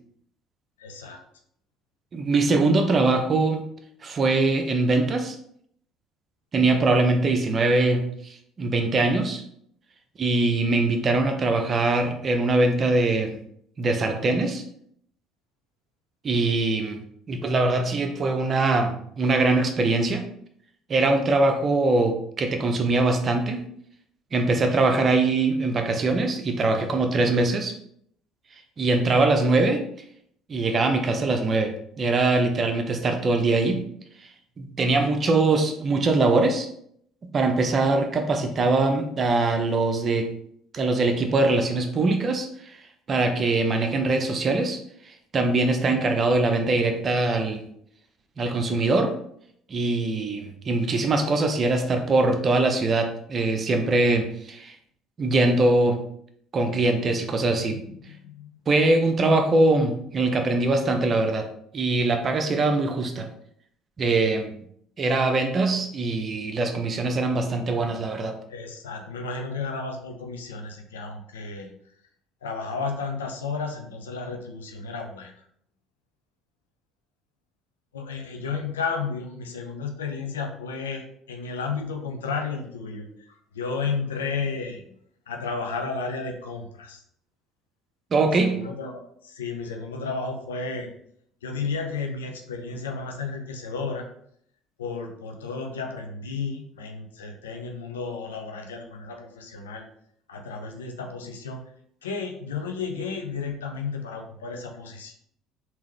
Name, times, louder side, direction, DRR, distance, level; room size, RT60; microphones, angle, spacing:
voice 1, 0.8-1.2 57.7-58.5 68.5-71.7 72.4-75.3 77.9-83.1 83.5-84.8 85.3-87.0 88.2-90.9 91.4-94.1 94.8-99.8 100.3-101.6 102.0-105.1, left 4 dB, 90° left, 3 dB, 0.5 m, -33 dB
voice 2, 2.1-3.6 4.0-5.4 6.5-9.4 10.2-13.4 13.8-14.6 16.2-20.2 20.9-23.6 24.3-27.7 28.8-29.8 30.5-33.8 34.6-36.7 37.3-40.3 40.7-42.5 43.1-44.8 45.1-47.6 48.4-49.1 49.7-54.7 55.2-56.0 56.5-57.8 58.7-61.5 61.7-63.3 64.0-64.5 65.0-68.4 88.1-88.6, right 2 dB, 40° right, 5 dB, 0.7 m, -22 dB
3.7 x 2.9 x 3.2 m, 0.68 s
hypercardioid pair, 65°, 0 cm